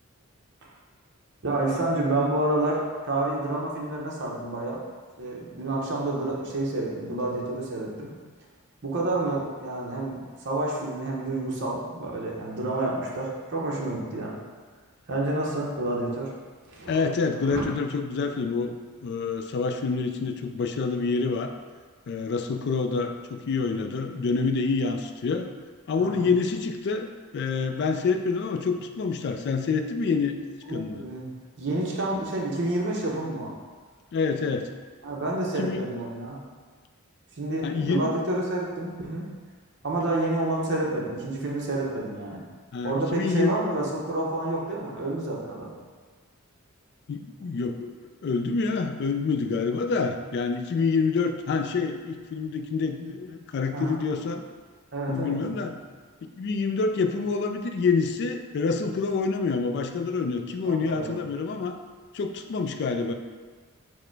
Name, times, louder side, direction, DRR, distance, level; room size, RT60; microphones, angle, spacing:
voice 1, 1.4-4.8 5.2-8.1 8.8-10.2 10.4-14.3 15.1-16.3 16.7-16.9 17.5-17.6 26.0-26.3 30.7-31.3 31.6-33.5 35.0-36.4 37.4-39.3 39.8-42.4 42.8-45.7 53.7-54.0 54.9-55.4 60.6-61.2, right 2 dB, 55° right, -3 dB, 0.8 m, -29 dB
voice 2, 16.9-18.7 19.0-21.5 22.1-25.5 25.9-27.1 27.3-30.4 30.7-31.0 34.1-34.7 35.6-35.9 37.6-38.1 42.7-43.6 47.1-47.9 48.2-54.4 55.1-55.8 56.2-61.8 62.1-63.1, left 4 dB, 50° left, 6 dB, 0.3 m, -27 dB
4.8 x 2.1 x 4.5 m, 1.5 s
head